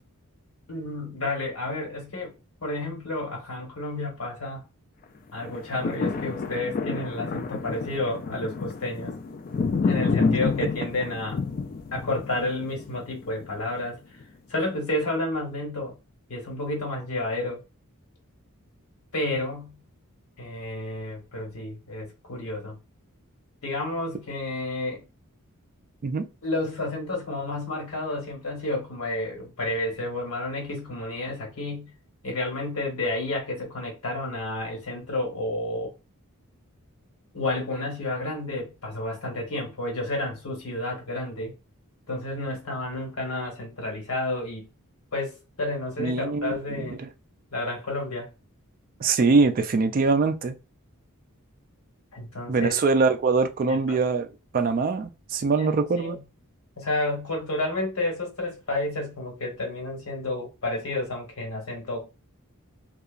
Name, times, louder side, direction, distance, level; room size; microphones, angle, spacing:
voice 1, 0.7-2.3 2.6-4.6 5.3-9.1 9.8-11.4 11.9-14.2 14.5-15.9 16.3-17.6 19.1-19.8 20.4-22.7 23.6-25.1 26.4-31.9 32.2-35.9 37.3-41.5 42.1-44.7 45.1-47.0 47.5-48.3 52.1-52.8 53.7-54.0 55.5-56.2 56.8-62.1, left 2 dB, 70° left, 1.2 m, -31 dB
sound 1, 5.4-13.7 14.2-14.3, left 4 dB, 40° left, 0.3 m, -29 dB
voice 2, 46.0-47.1 49.0-50.5 52.5-54.3 54.5-56.2, right 4 dB, 40° right, 0.3 m, -23 dB
2.8 x 2.3 x 2.4 m
head